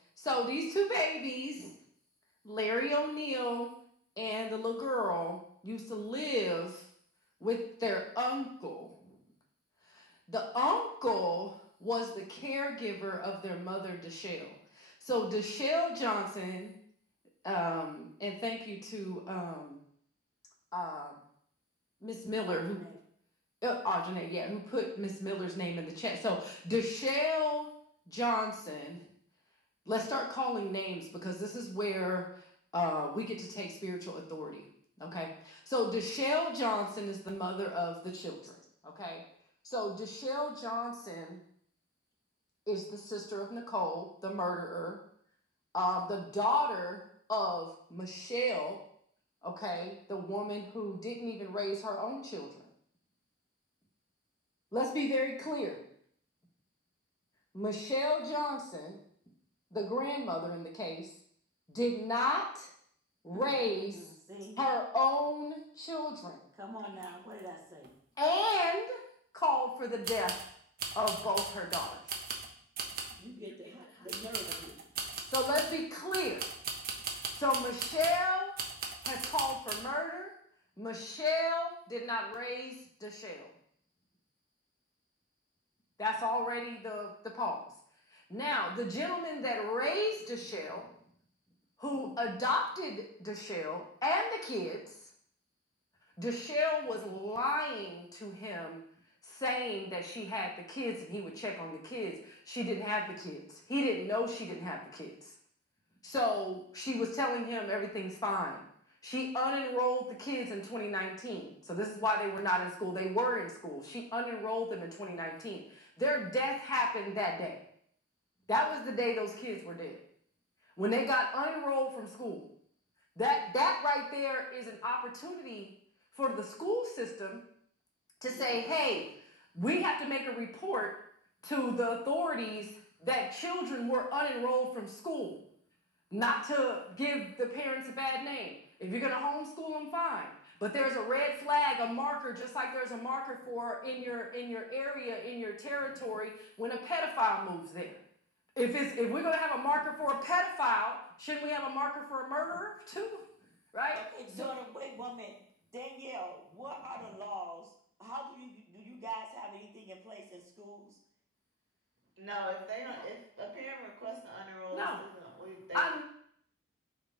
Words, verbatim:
So these two babies, Larry O'Neal and the little girl, used to live with their uncle. The uncle was the caregiver of their mother, Deshelle. So Deshelle Johnson, um, and thank you to um, uh, Miss Miller, who, uh, Audrey, yeah, who put Miss Miller's name in the chat. So Deshelle Johnson, let's start calling names because this is where uh, we get to take spiritual authority, okay? So Deshelle Johnson is the mother of the children, okay? So Deshelle Johnson is the sister of Nicole, the murderer, uh, the daughter of Michelle, okay, the woman who didn't even raise her own children. Let's be very clear. Michelle Johnson, the grandmother in the case, did not raise See? her own children. Come on now, what did I say? And called for the death of both her daughters. You get the, the nerve of it. So let's be clear. So Michelle has called for murder. Michelle did not raise Deshelle. That's already the, the pause. Now, the gentleman that raised Deshelle, who adopted Deshelle and the kids, Deshelle was lying to him, saying that she had the kids and he would check on the kids. She didn't have the kids. He didn't know she didn't have the kids. So she was telling him everything's fine. She unenrolled the kids in twenty nineteen. So this is why they were not in school. They were in school. She unenrolled them in twenty nineteen. Their death happened that day. That was the day those kids were dead. When they got unenrolled from school. That, that right there is an opportunity for the school system to say, hey, we have to make a report to the authorities that children were unenrolled from school. Not to give the parents a bad name. If you're going to homeschool them, fine. But there's a red flag, a marker, just like there's a marker for in your in your area, in your territory, when a pedophile moves there. If it's if we're going to have a marker for a pedophile, shouldn't we have a marker for a murderer too? Right? Okay, so wait one minute. Danielle, what are the laws? How do you do you guys have anything in place in schools? No, if they don't, if a parent requests to unenroll no. student, we, they, I'm,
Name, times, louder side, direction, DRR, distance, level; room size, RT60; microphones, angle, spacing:
voice 1, 0.2-1.7 2.4-3.7 4.2-5.4 5.6-6.8 7.4-8.9 10.3-11.5 11.8-16.7 17.4-19.8 20.7-21.1 22.0-22.8 23.6-27.7 28.1-29.0 29.9-32.2 32.7-34.6 35.0-38.6 38.8-39.2 39.6-41.4 42.7-45.0 45.7-47.0 47.3-48.8 49.4-52.5 54.7-55.8 57.5-59.0 59.7-61.1 61.7-62.7 63.2-64.0 64.6-66.4 68.2-69.0 69.3-70.3 70.9-72.0 74.5-74.6 75.3-76.4 77.4-78.5 79.0-80.3 80.8-82.7 83.0-83.5 86.0-87.6 88.3-90.9 91.8-94.8 96.2-98.8 99.3-103.4 103.7-105.1 106.0-108.6 109.0-115.6 116.0-117.5 118.5-120.0 120.8-122.4 123.2-125.7 126.2-127.4 128.2-129.0 129.5-130.9 131.4-132.7 133.0-135.4 136.1-138.5 138.8-148.0 148.6-153.2 153.7-154.0 154.4-154.5 164.7-165.0 165.7-166.0, left 1 dB, 20° left, 0 dB, 1.4 m, -34 dB
voice 2, 22.4-23.0 63.3-64.6 66.5-67.9 73.2-74.8 128.3-128.7 153.9-155.4 155.7-157.7 158.0-161.0, right 1 dB, 15° right, -2 dB, 1.4 m, -45 dB
sound 1, 67.0-67.1 67.3-67.4 67.8-67.9 68.5-68.6 70.0-70.5 70.8-72.5 72.8-73.2 74.1-75.8 76.1-78.3 78.6-79.8, right 4 dB, 55° right, 1.3 m, -39 dB
voice 3, 162.2-165.9, right 1 dB, 70° right, -1 dB, 2.1 m, -42 dB
13.0 x 4.7 x 3.6 m, 0.63 s
head